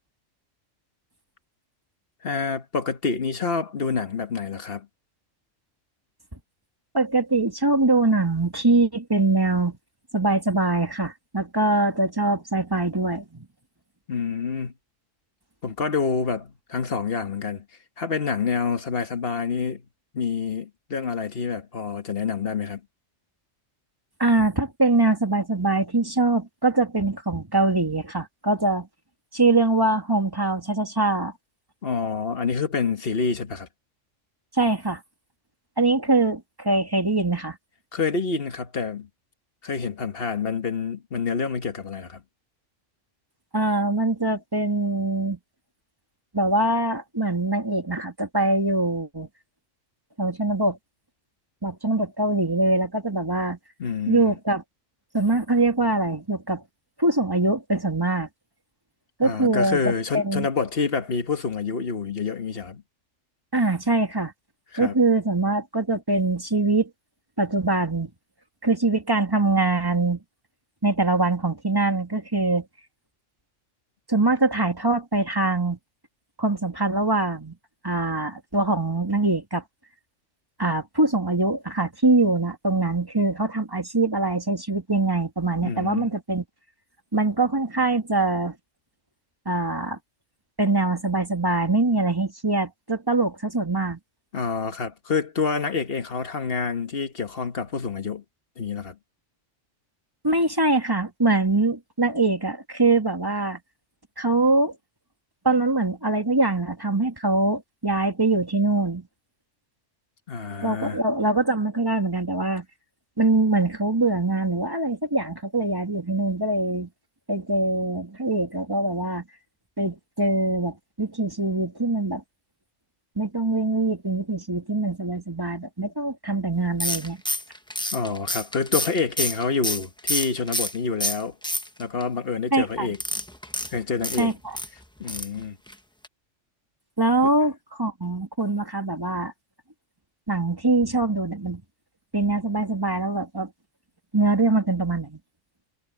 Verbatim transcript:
เอ่อปกตินี่ชอบดูหนังแบบไหนเหรอครับปกติชอบดูหนังที่เป็นแนวสบายๆค่ะ แล้วก็จะชอบไซไฟด้วยอืมผมก็ดูแบบทั้งสองอย่างเหมือนกันถ้าเป็นหนังแนวสบายๆนี่มีเรื่องอะไรที่แบบพอจะแนะนำได้ไหมครับอ่าถ้าเป็นแนวสบายๆที่ชอบก็จะเป็นของเกาหลีค่ะ ก็จะชื่อเรื่องว่า Hometown ชาชาชาอ๋ออันนี้คือเป็นซีรีส์ใช่ปะครับใช่ค่ะ อันนี้คือเคยเคยได้ยินไหมคะเคยได้ยินครับแต่เคยเห็นผ่านๆมันเป็นมันเนื้อเรื่องมันเกี่ยวกับอะไรเหรอครับอ่ามันจะเป็นแบบว่าเหมือนนางเอกนะคะจะไปอยู่แถวชนบทแบบชนบทเกาหลีเลยแล้วก็จะแบบว่าอือยู่มกับส่วนมากเขาเรียกว่าอะไรอยู่กับผู้สูงอายุเป็นส่วนมากก็อ่าคือก็คือชนจะเป็นชนบทที่แบบมีผู้สูงอายุอยู่เยอะๆอย่างนี้ใช่ไหมครับอ่าใช่ค่ะก็คือครับส่วนมากก็จะเป็นชีวิตปัจจุบันคือชีวิตการทำงานในแต่ละวันของที่นั่นก็คือส่วนมากจะถ่ายทอดไปทางความสัมพันธ์ระหว่างอ่าตัวของนางเอกกับอ่าผู้สูงอายุอะค่ะที่อยู่ณตรงนั้นคือเขาทำอาชีพอะไรใช้ชีวิตยังไงประมาณเนี้ยแต่อืมว่ามันจะเป็นมันก็ค่อนข้างจะ อ่าเป็นแนวสบายๆไม่มีอะไรให้เครียดจะตลกซะส่วนมากอ๋อครับคือตัวนางเอกเองเขาทำงานที่เกี่ยวข้องกับผู้สูงอายุอย่างนี้เหรอครับไม่ใช่ค่ะเหมือนนางเอกอ่ะคือแบบว่าเขาตอนนั้นเหมือนอะไรทุกอย่างอะทำให้เขาย้ายไปอยู่ที่นู่นอ่เราก็าเราเราก็จำไม่ค่อยได้เหมือนกันแต่ว่ามันเหมือนเขาเบื่องานหรือว่าอะไรสักอย่างเขาก็เลยย้ายไปอยู่ที่นู่นก็เลยไปเจอพระเอกแล้วก็แบบว่าไปเจอแบบวิถีชีวิตที่มันแบบไม่ต้องเร่งรีบเป็นวิถีชีวิตที่มันสบายๆแบบไม่ต้องทำแต่งานอะไรเงี้ย อ๋อครับคือตัวพระเอกเองเขาอยู่ที่ชนบทนี้อยู่แล้วแล้วก็บังเอิญได้ใช่ค่ะเจอพระเอกเออเจอนางเอกใช่ค่ะอืมแล้วของคุณนะคะแบบว่าหนังที่ชอบดูเนี่ยมันเป็นแนวสบายๆแล้วแบบว่าเนื้อเรื่องมันเป็นประมาณไหน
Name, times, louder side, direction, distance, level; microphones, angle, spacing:
voice 1, 2.2-4.9 14.1-14.7 15.6-17.6 18.0-19.8 20.1-22.8 31.8-33.7 37.9-39.1 39.6-42.2 53.8-54.3 59.2-62.8 64.7-64.9 85.6-86.1 94.3-98.2 98.6-99.0 110.3-111.0 127.9-131.3 131.8-133.0 133.7-134.3 135.0-135.6 137.2-137.3, left 5 dB, 50° left, 1.6 m, -27 dB
voice 2, 6.9-9.7 10.1-13.4 24.2-28.9 29.3-31.3 34.5-35.0 35.8-37.6 43.5-45.4 46.3-49.3 50.2-50.8 51.6-53.6 54.1-54.6 55.1-56.6 57.0-58.3 59.2-60.5 63.5-64.3 64.8-66.9 67.4-68.1 68.6-70.2 70.8-72.6 74.1-75.8 76.4-77.5 77.8-79.6 80.6-86.4 87.1-88.5 89.5-90.0 90.6-94.0 100.2-103.6 104.2-104.7 105.4-109.1 110.6-112.6 113.2-116.9 117.3-119.3 119.8-122.2 123.2-127.2 132.5-132.9 134.2-134.6 137.0-139.3 140.3-141.6 142.1-143.5 144.1-145.2, right 2 dB, 20° right, 2.3 m, -23 dB
sound 1, 126.8-130.8 131.0-132.0 132.9-134.7 135.1-135.4 135.7-135.8 136.0-136.1, left 1 dB, 5° left, 0.8 m, -28 dB
omnidirectional pair, 1.3 m